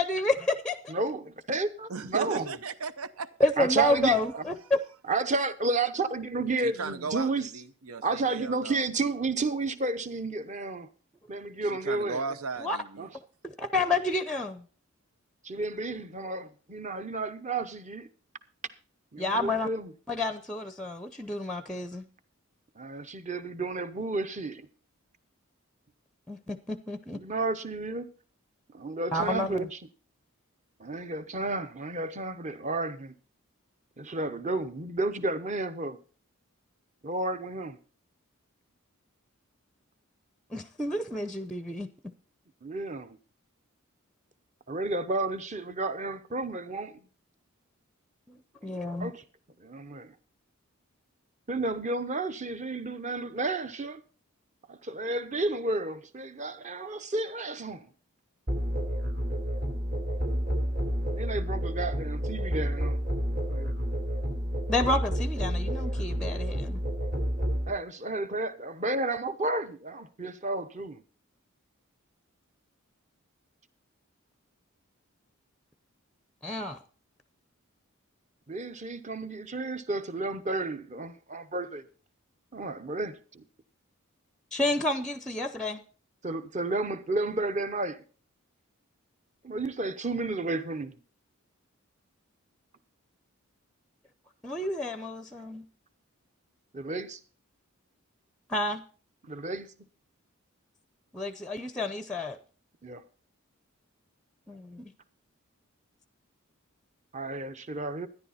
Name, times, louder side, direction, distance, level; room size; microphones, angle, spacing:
voice 1, 0.0-0.9 3.4-4.8 12.6-12.8 13.4-14.6 19.2-19.7 20.1-22.0 26.3-27.2 29.1-29.7 40.5-41.9 48.3-49.1 64.7-66.8 76.4-76.8 84.5-85.8 94.4-95.6 98.5-98.8 101.1-102.4 104.5-104.9, left 2 dB, 5° left, 0.6 m, -30 dB
voice 2, 0.9-2.5 3.6-4.4 5.1-7.5 8.0-10.9 11.3-12.2 13.0-13.1 15.4-18.1 19.1-19.9 22.8-24.7 27.1-28.1 28.7-29.8 30.8-33.1 34.0-36.0 37.0-37.8 42.6-43.2 44.7-47.0 48.7-49.2 49.6-50.1 51.5-54.0 54.7-57.9 61.1-63.0 63.5-63.7 67.7-71.0 78.5-81.8 82.5-83.4 86.2-88.0 89.4-91.0 96.7-97.2 99.2-99.7 102.8-103.0 107.1-108.1, right 2 dB, 35° right, 0.9 m, -32 dB
voice 3, 1.9-3.5 6.6-8.8 11.9-13.1, right 4 dB, 90° right, 0.8 m, -36 dB
Musical instrument, 58.5-67.7, equal, 50° right, 2.8 m, -30 dB
13.0 x 10.5 x 4.2 m
head